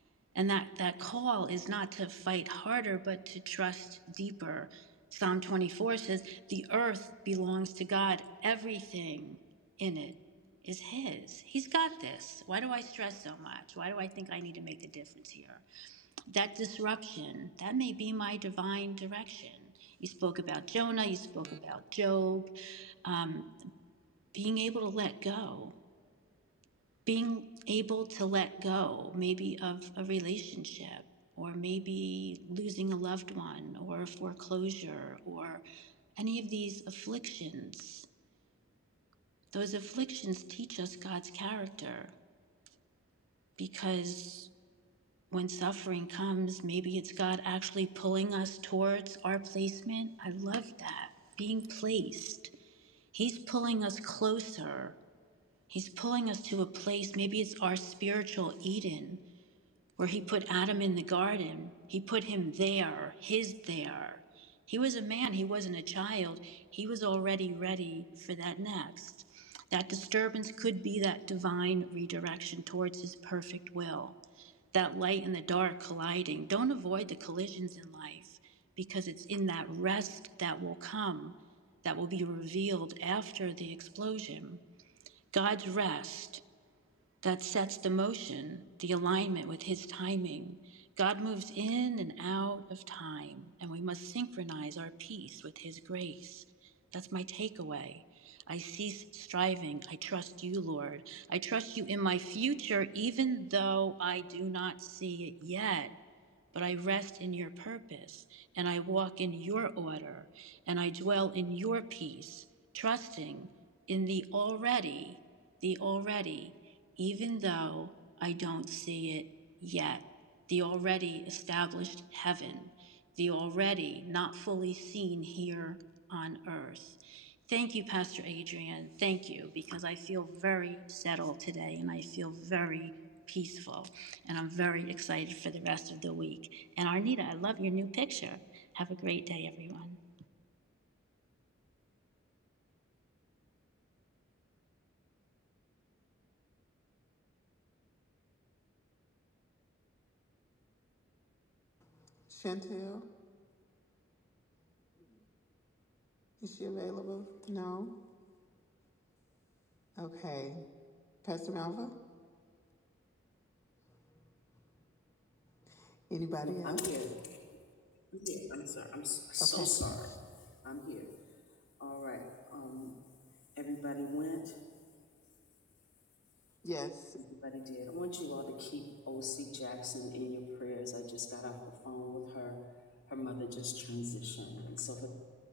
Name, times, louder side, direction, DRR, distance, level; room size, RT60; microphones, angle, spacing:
voice 1, 0.3-4.9 5.1-9.4 9.8-10.1 10.6-23.7 24.3-25.7 27.1-31.0 31.4-35.9 36.2-38.1 39.5-42.1 43.6-44.5 45.3-51.1 51.4-52.4 53.1-54.9 55.7-59.2 60.0-78.2 78.8-81.3 81.8-84.6 85.3-86.3 87.2-96.4 96.9-105.9 106.5-112.4 112.7-113.5 113.9-115.2 115.6-116.5 117.0-117.9 118.2-119.3 119.6-120.0 120.5-125.8 126.1-132.9 133.3-140.0, right 5 dB, 85° right, 15 dB, 0.7 m, -35 dB
voice 2, 152.3-153.1 156.4-157.9 160.0-160.6 161.2-161.9 165.7-166.8 169.6-169.7 176.6-177.2, left 1 dB, 15° left, 7 dB, 1.3 m, -41 dB
voice 3, 166.4-167.4 168.1-170.1 170.6-171.1 171.8-172.9 173.5-174.6 177.4-182.6 183.0-185.1, left 4 dB, 85° left, -5 dB, 3.1 m, -40 dB
26.0 x 14.5 x 9.2 m, 2.1 s
head